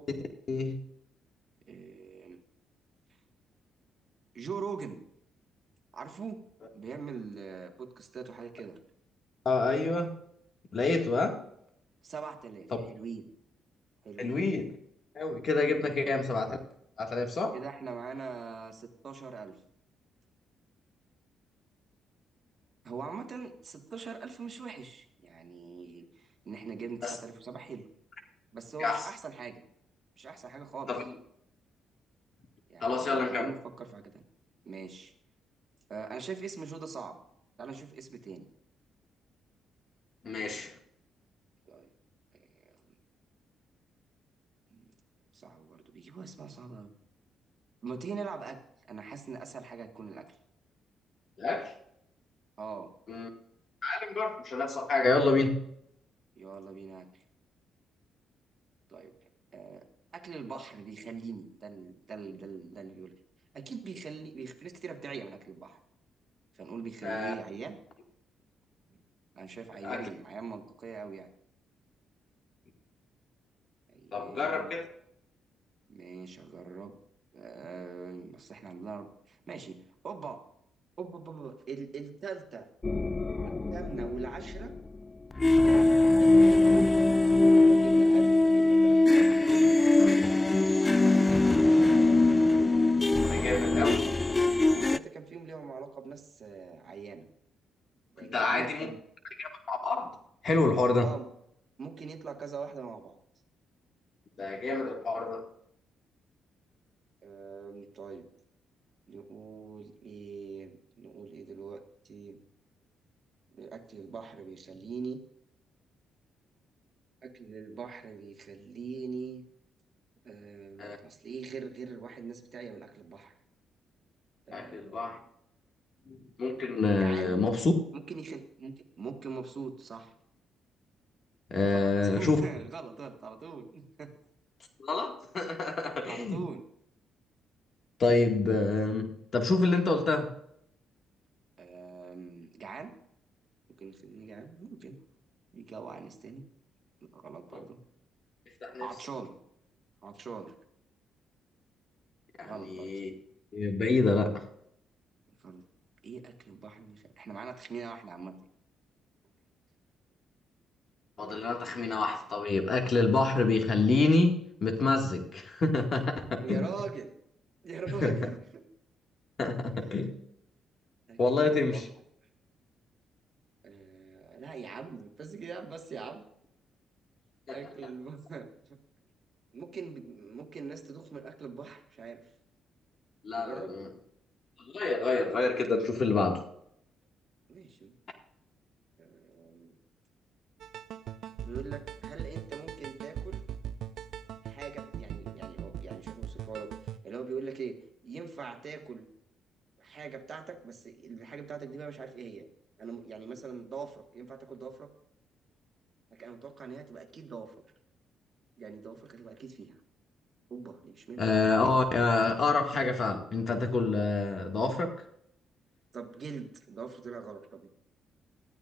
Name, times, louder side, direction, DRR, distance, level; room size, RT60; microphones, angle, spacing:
voice 1, 0.5-0.8 9.5-10.2 10.7-11.4 14.2-14.7 15.2-16.6 17.0-17.6 27.0-27.1 28.8-29.0 30.9-31.0 32.8-33.5 40.2-40.7 51.4-51.7 53.1-53.3 53.8-55.6 67.0-67.3 69.8-70.1 74.1-74.8 93.3-94.0 98.2-98.9 99.4-100.1 100.4-101.1 104.4-105.4 120.8-121.0 124.5-125.2 126.1-127.7 131.5-132.4 134.8-136.4 138.0-140.3 147.5-147.6 148.6-148.9 152.4-153.1 153.5-154.5 161.2-166.7 167.9-168.1 169.4-170.1 171.2-171.8 177.5-177.6 183.2-183.9 184.6-186.4 211.2-214.9, left 3 dB, 50° left, 4 dB, 2.1 m, -28 dB
voice 2, 1.7-2.4 4.3-5.0 5.9-6.4 6.7-8.8 12.0-13.3 14.0-14.5 15.7-16.2 17.5-19.6 22.8-27.9 28.5-29.6 30.2-30.9 32.7-34.2 34.6-35.1 35.9-37.2 37.6-38.5 41.7-41.9 42.3-42.7 44.7-44.9 45.3-46.9 47.8-48.6 48.9-50.4 52.6-52.9 56.3-57.2 58.9-59.1 59.5-59.8 60.1-63.1 63.5-65.8 66.5-67.8 68.9-69.0 69.3-71.3 73.9-74.7 75.9-76.9 77.3-80.4 81.0-82.7 83.4-84.7 85.4-86.9 87.3-90.5 91.0-92.2 93.5-94.1 94.7-97.3 98.1-99.0 101.0-101.2 101.8-103.2 107.2-108.2 109.1-112.4 113.5-115.2 117.2-119.4 120.2-123.3 124.5-125.2 127.0-127.4 127.9-130.1 131.6-134.1 136.1-136.6 141.6-142.9 143.8-145.0 145.5-146.4 147.0-147.8 148.8-149.3 150.0-150.5 152.4-153.2 155.4-155.6 156.0-158.4 166.4-167.1 167.6-168.6 171.1-171.9 173.6-176.2 177.5-178.8 179.5-182.2 183.3-183.7 187.5-187.9 189.0-189.8 191.4-193.4 194.4-197.8 198.0-199.1 199.8-202.5 202.8-204.9 206.1-207.5 208.6-209.8 210.5-211.2 215.9-217.7, right 5 dB, 45° right, 4 dB, 1.8 m, -43 dB
sound 1, 82.8-84.8 85.4-95.0, left 2 dB, 20° left, 0.4 m, -22 dB
sound 2, 190.6-197.0, right 9 dB, 70° right, 0.5 m, -41 dB
19.5 x 13.5 x 2.6 m, 0.73 s
cardioid pair, 90°, 0 cm